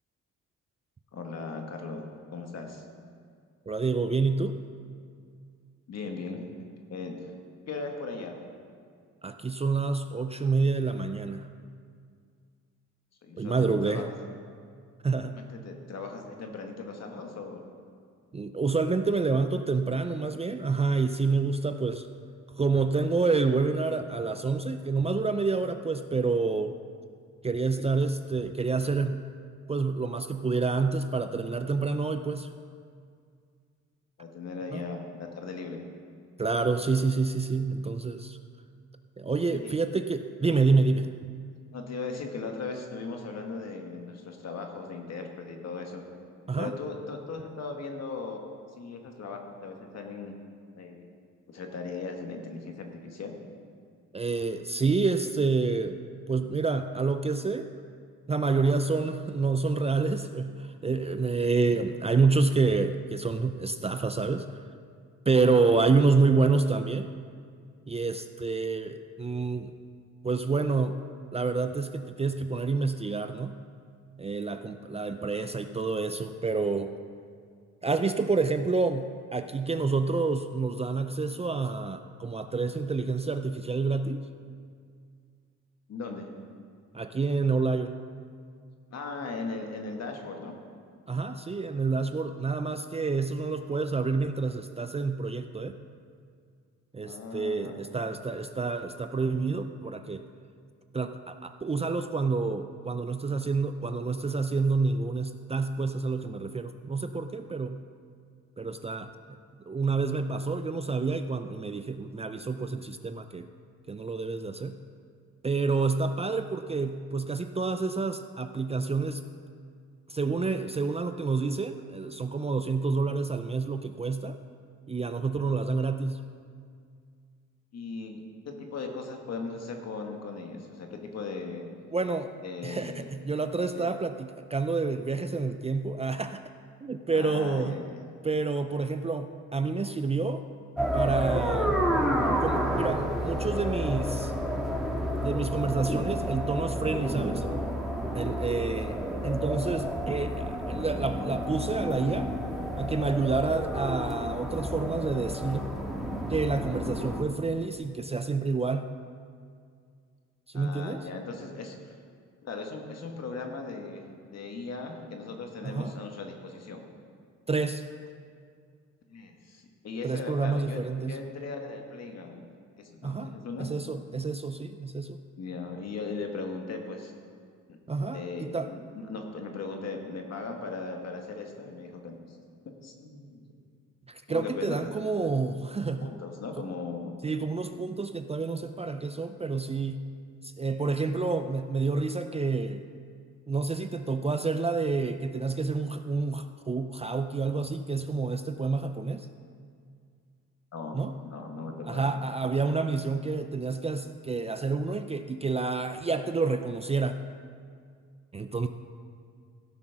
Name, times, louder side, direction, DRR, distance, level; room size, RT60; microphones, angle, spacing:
voice 1, 1.1-2.0 2.3-2.8 5.9-6.5 6.9-7.3 7.7-8.4 13.2-14.3 15.3-17.7 34.2-35.8 39.6-39.7 41.7-46.0 46.6-48.4 48.8-50.4 50.8-51.0 51.5-53.3 85.9-86.3 88.9-90.5 97.0-97.7 127.7-131.6 132.4-133.1 133.7-133.9 137.1-138.0 148.3-148.4 160.5-161.9 162.4-164.0 164.3-166.9 169.1-172.4 172.8-173.7 175.4-177.1 177.7-177.8 178.1-182.4 182.6-183.4 184.3-185.3 186.0-187.1 200.7-202.0, left 4 dB, 60° left, 3 dB, 1.7 m, -38 dB
voice 2, 3.7-4.6 9.2-11.5 13.4-14.1 15.0-15.4 18.3-22.1 22.6-26.8 27.4-29.2 29.7-32.5 34.7-34.8 36.4-38.4 39.2-41.1 46.5-46.7 54.1-56.0 56.3-57.7 58.3-64.6 65.3-67.1 67.9-69.7 70.2-71.0 71.3-73.6 74.2-76.9 77.8-84.2 86.9-88.0 91.1-95.8 96.9-100.2 100.9-107.9 108.6-109.4 109.7-113.5 113.9-114.8 115.4-119.2 120.1-124.4 124.9-126.3 131.9-132.3 132.6-136.4 136.8-137.8 138.2-140.4 140.9-141.7 142.4-144.3 145.2-147.4 148.1-152.3 152.8-155.7 156.3-158.9 160.5-161.1 165.6-165.9 167.5-167.9 170.0-171.2 173.0-173.3 173.6-175.2 177.9-178.7 184.1-186.2 187.2-190.1 190.4-192.8 193.5-199.3 200.9-201.1 201.9-207.2 208.3-208.7, right 4 dB, 20° right, 9 dB, 0.5 m, -28 dB
sound 1, 140.8-157.2, equal, ahead, 1.8 m, -30 dB
16.0 x 6.0 x 6.0 m, 2.1 s
cardioid pair, 90°, 30 cm